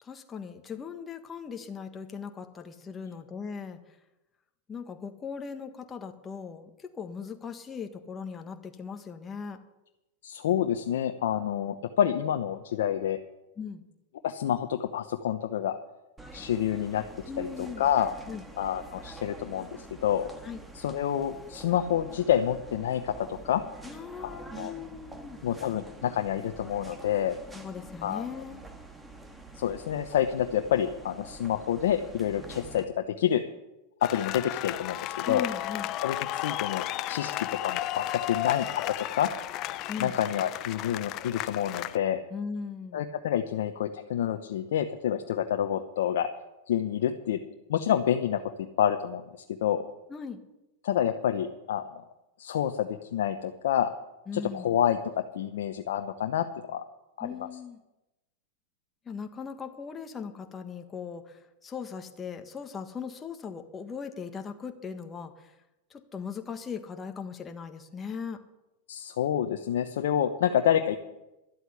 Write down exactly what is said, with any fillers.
確かに自分で管理しないといけなかったりするので、なんかご高齢の方だと結構難しいところにはなってきますよね。そうですね。あの、やっぱり今の時代で、うん。やっぱスマホとかパソコンとかが主流になってうきたりとーん。か、うん。あの、してると思うんですけど、はい。それをスマホ自体持ってない方とか、ああの、もう多分中にはいると思うので、あ、そうですよあの、ね。そうですね、最近だとやっぱり、あの、スマホでいろいろ決済とかできるアプリも出てきてると思うんですけど、うんうん。それについての知識とかも全くない方とか、うん。中にはいるのいると思うので、うーそういうん。方がいきなりこういうテクノロジーで、例えば人型ロボットが家にいるっていう、もちろん便利なこといっぱいあると思うんですけど、はい。ただやっぱり、あの、操作できないとか、ちょっとうん。怖いとかっていうイメージがあるのかなっていうのはうーありますね。ん。いや、なかなか高齢者の方にこう操作して操作その操作を覚えていただくっていうのは、ちょっと難しい課題かもしれないですね。そうですね、それをなんか誰かい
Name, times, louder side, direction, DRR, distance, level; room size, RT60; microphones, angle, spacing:
voice 1, 0.0-4.0 4.7-9.6 13.6-13.8 17.3-17.9 18.3-18.4 20.4-20.6 23.8-25.4 27.5-28.6 35.2-35.9 39.9-40.2 42.3-43.0 50.1-50.4 54.3-54.8 57.2-57.8 59.0-65.6 65.9-68.4, left 6 dB, 20° left, 6 dB, 1.5 m, -39 dB
voice 2, 10.2-13.2 14.2-15.8 16.3-17.0 17.4-17.5 17.8-18.1 18.6-19.7 20.0-20.3 20.8-23.6 24.2-24.7 25.4-27.3 28.0-28.3 29.5-33.4 34.0-35.4 36.0-39.3 40.0-42.2 42.9-46.3 46.7-47.4 47.7-49.2 49.6-49.8 50.8-51.9 52.4-53.9 54.3-55.0 55.3-56.8 57.2-57.3 68.9-71.0, left 10 dB, 75° left, 5 dB, 0.9 m, -28 dB
sound 1, 16.2-32.8, right 2 dB, 10° right, 1.6 m, -47 dB
sound 2, 34.0-42.0, left 15 dB, 45° left, 0.6 m, -34 dB
12.0 x 8.1 x 9.7 m, 0.96 s
hypercardioid pair, 115°, 0 cm